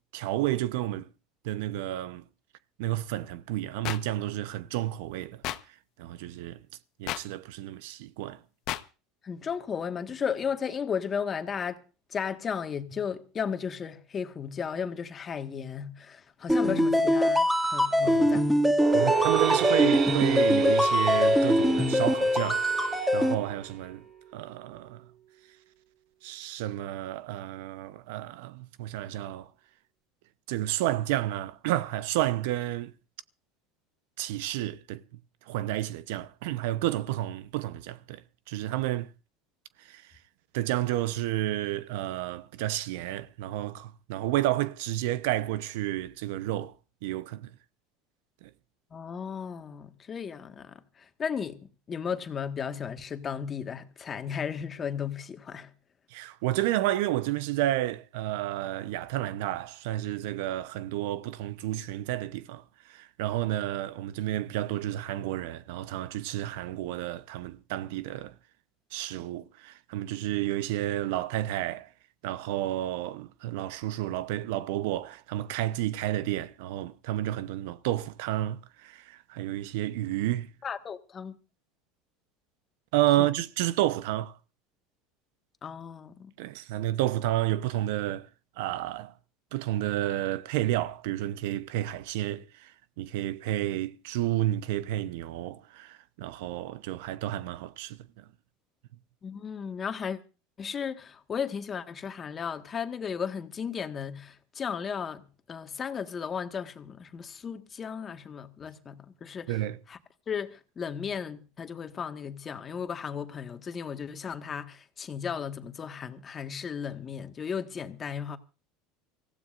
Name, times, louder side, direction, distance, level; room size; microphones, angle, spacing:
voice 1, 0.1-1.1 1.4-2.2 2.8-5.4 6.0-6.6 7.0-8.4 18.0-18.4 18.9-22.7 23.1-24.0 24.3-25.0 26.2-29.5 30.5-32.9 34.2-35.0 35.5-39.1 39.8-40.0 40.5-46.7 47.0-47.5 48.4-48.5 56.1-62.6 62.9-68.4 68.9-71.9 72.2-80.5 82.9-84.3 86.4-88.3 88.6-89.1 89.5-92.7 93.0-98.2 109.5-109.8, right 14 dB, 75° right, 0.8 m, -31 dB
sound 1, 3.8-4.0 5.4-5.6 7.1-7.2 8.7-8.8, left 15 dB, 60° left, 1.0 m, -31 dB
voice 2, 9.2-11.8 12.1-18.4 48.9-55.7 80.6-81.4 83.2-83.3 85.6-86.3 99.2-100.2 100.6-109.6 109.9-110.0 110.3-118.4, left 7 dB, 30° left, 1.6 m, -35 dB
sound 2, 16.5-23.3, equal, 5° right, 2.4 m, -23 dB
sound 3, 18.8-24.0, right 8 dB, 45° right, 1.9 m, -31 dB
25.0 x 15.5 x 2.6 m
supercardioid pair, 115°, 0 cm